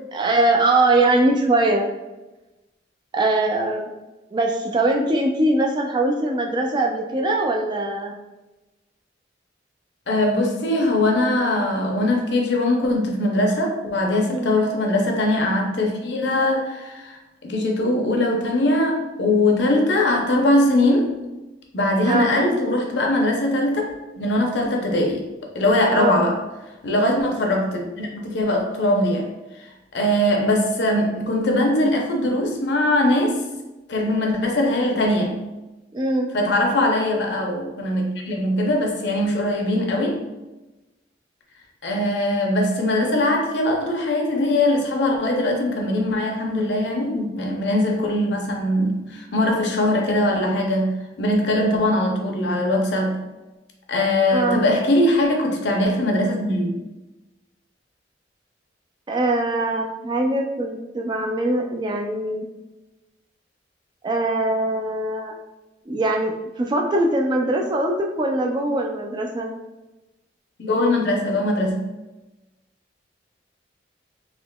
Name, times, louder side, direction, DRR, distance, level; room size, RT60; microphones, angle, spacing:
voice 1, 0.1-1.9 3.1-3.9 4.3-8.2 14.3-14.6 22.0-22.4 25.9-26.2 35.9-36.3 54.3-54.6 59.1-62.5 64.0-65.3 65.9-69.5, right 2 dB, 25° right, 2 dB, 0.3 m, -22 dB
voice 2, 10.1-17.2 17.4-21.1 21.7-23.8 24.2-25.2 25.5-26.4 26.8-29.3 29.9-33.4 33.9-35.3 36.3-40.2 41.8-53.2 53.9-56.8 70.6-71.8, left 1 dB, 70° left, 1 dB, 0.6 m, -21 dB
3.6 x 2.8 x 2.2 m, 1.1 s
head